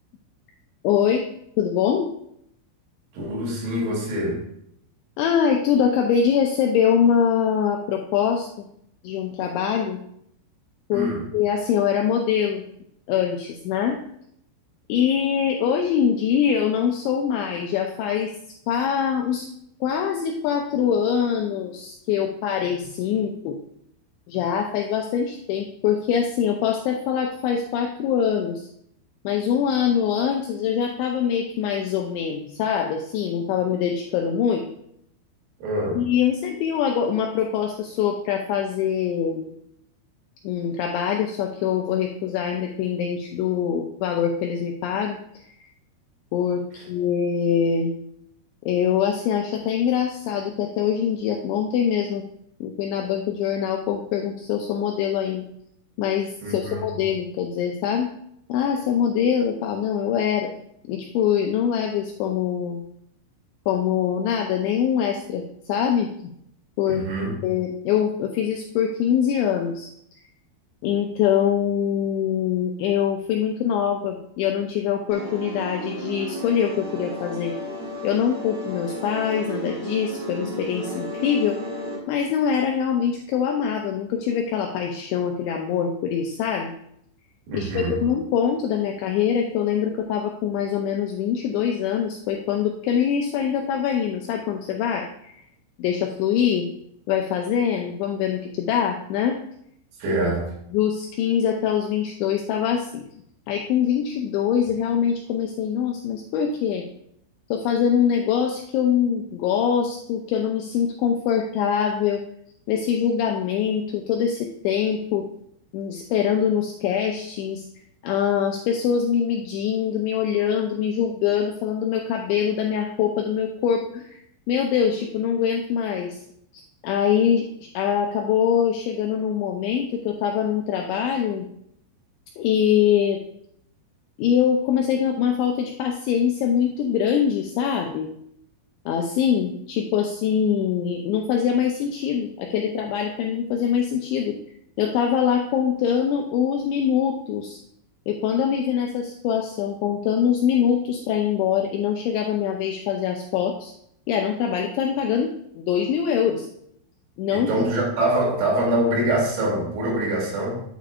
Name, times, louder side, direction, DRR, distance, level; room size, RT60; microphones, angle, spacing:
voice 1, 0.8-1.3 1.6-2.1 5.2-8.7 9.0-10.0 10.9-12.6 13.1-14.0 14.9-18.3 18.7-19.5 19.8-23.6 24.3-28.7 29.2-34.7 36.0-39.5 40.4-45.2 46.3-47.9 48.7-52.2 52.6-55.4 56.0-58.1 58.5-60.5 60.9-62.9 63.7-66.3 66.8-67.0 67.4-69.9 70.8-77.5 78.0-81.6 82.1-86.7 87.5-95.3 95.8-96.7 97.1-99.4 100.1-100.2 100.7-103.0 103.5-106.9 107.5-112.2 112.7-115.3 115.7-117.7 118.0-124.2 124.5-126.2 126.5-131.5 132.4-133.2 134.2-138.1 138.9-144.4 144.8-147.6 148.1-153.7 154.1-156.5 157.2-157.5, left 8 dB, 90° left, 2 dB, 2.6 m, -23 dB
voice 2, 3.1-4.5 10.9-11.3 35.6-36.0 56.4-56.9 66.9-67.4 87.5-88.0 100.0-100.5 157.3-160.6, right 1 dB, 70° right, -2 dB, 4.9 m, -24 dB
sound 1, 75.1-82.0, equal, 40° right, 1.9 m, -33 dB
10.0 x 8.5 x 2.4 m, 0.71 s
omnidirectional pair, 6.0 m